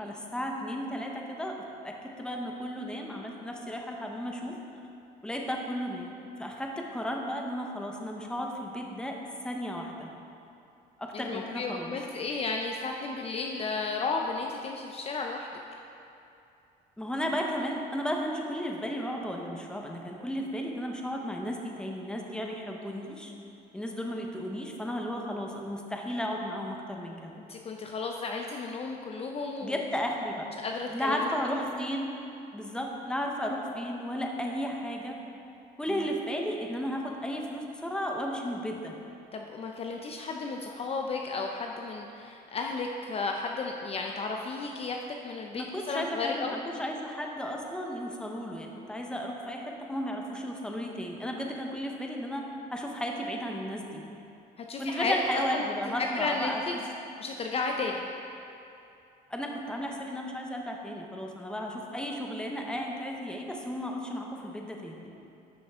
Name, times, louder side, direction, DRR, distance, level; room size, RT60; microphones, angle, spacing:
voice 1, 0.0-1.6 1.8-4.6 5.2-10.1 11.0-12.0 17.0-23.3 23.7-27.3 29.6-30.5 30.9-32.1 32.5-35.2 35.8-38.9 45.5-52.4 52.7-54.0 54.8-56.8 59.3-65.1, equal, 5° left, 0 dB, 0.9 m, -34 dB
voice 2, 11.1-15.5 27.5-29.8 30.6-31.3 35.9-36.0 39.3-45.0 45.2-46.5 54.6-55.7 56.0-56.8 57.2-58.0, left 4 dB, 35° left, 2 dB, 0.5 m, -33 dB
11.5 x 5.9 x 3.6 m, 2.7 s
cardioid pair, 110°, 17 cm